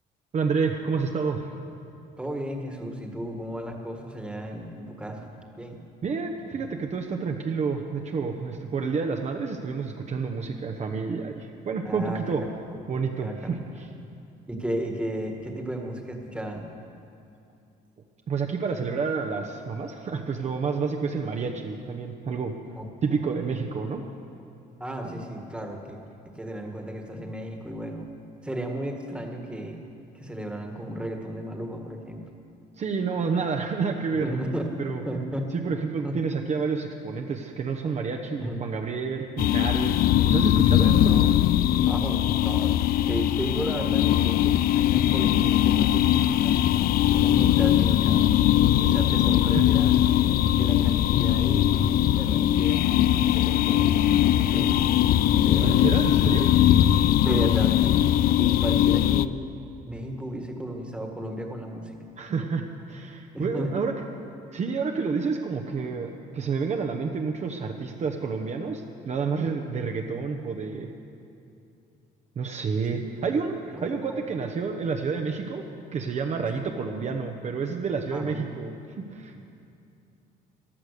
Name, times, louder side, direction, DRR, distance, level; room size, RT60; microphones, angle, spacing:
voice 1, 0.3-1.4 6.0-12.4 12.9-13.6 18.3-22.5 23.0-24.0 32.8-34.3 34.8-35.0 35.5-41.3 49.5-49.6 55.6-56.5 62.2-62.6 62.9-63.9 64.5-70.9 72.4-75.6 75.9-79.4, right 5 dB, 40° right, 3 dB, 1.0 m, -29 dB
voice 2, 2.2-5.8 11.8-12.5 13.2-13.5 14.5-16.7 22.8-22.9 24.8-26.0 26.3-28.1 28.4-29.8 30.1-32.2 34.1-34.6 35.0-35.4 36.0-36.2 38.4-38.6 40.8-41.4 41.9-42.7 43.1-46.6 47.1-48.3 48.6-50.0 50.6-54.9 55.4-55.8 57.2-59.4 59.8-62.0 63.3-63.7 73.8-74.2 78.1-78.5, right 1 dB, 5° right, 3 dB, 1.6 m, -34 dB
sound 1, 39.4-59.3, left 12 dB, 65° left, 0.4 m, -21 dB
15.0 x 11.0 x 6.7 m, 2.6 s
cardioid pair, 110°, 17 cm